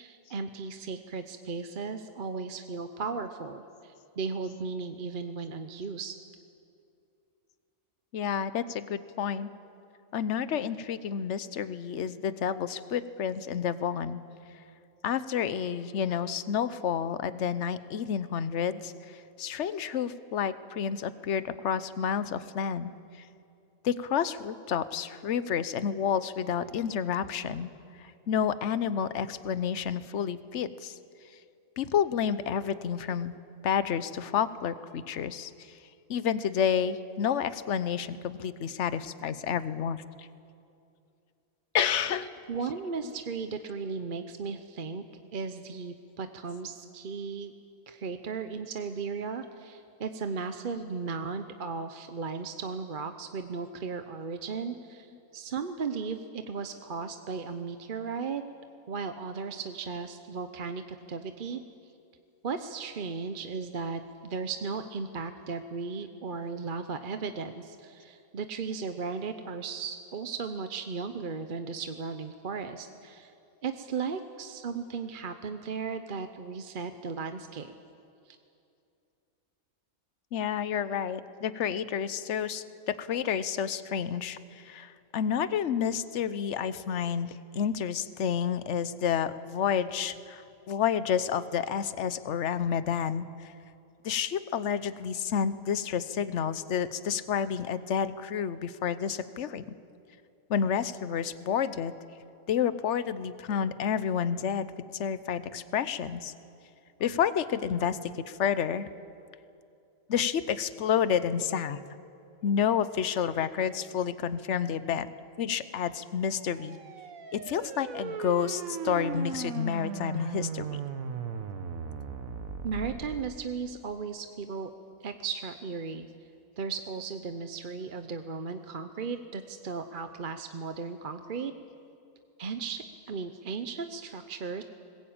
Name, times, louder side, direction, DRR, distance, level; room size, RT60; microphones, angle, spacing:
voice 1, 0.0-6.2 42.5-45.0 45.3-47.5 47.9-55.1 55.3-58.4 58.9-61.6 62.4-73.3 73.6-77.7 78.3-78.4 122.6-124.7 125.0-126.1 126.6-131.5 132.4-134.6, right 5 dB, 45° right, 8 dB, 0.9 m, -36 dB
voice 2, 8.1-9.5 10.1-14.2 15.0-22.9 23.8-27.7 28.0-30.9 31.8-33.3 33.6-35.5 36.1-40.0 41.7-42.3 42.6-42.7 80.3-90.4 90.7-93.2 94.0-99.8 100.5-101.9 102.5-104.7 105.0-106.3 107.0-108.0 108.3-108.9 110.1-111.8 112.4-115.1 115.4-116.8 117.3-120.8, left 8 dB, 60° left, 14 dB, 1.1 m, -30 dB
sound 1, 116.4-123.3, right 6 dB, 85° right, 1.5 m, -37 dB
21.0 x 20.5 x 8.8 m, 2.6 s
omnidirectional pair, 1.4 m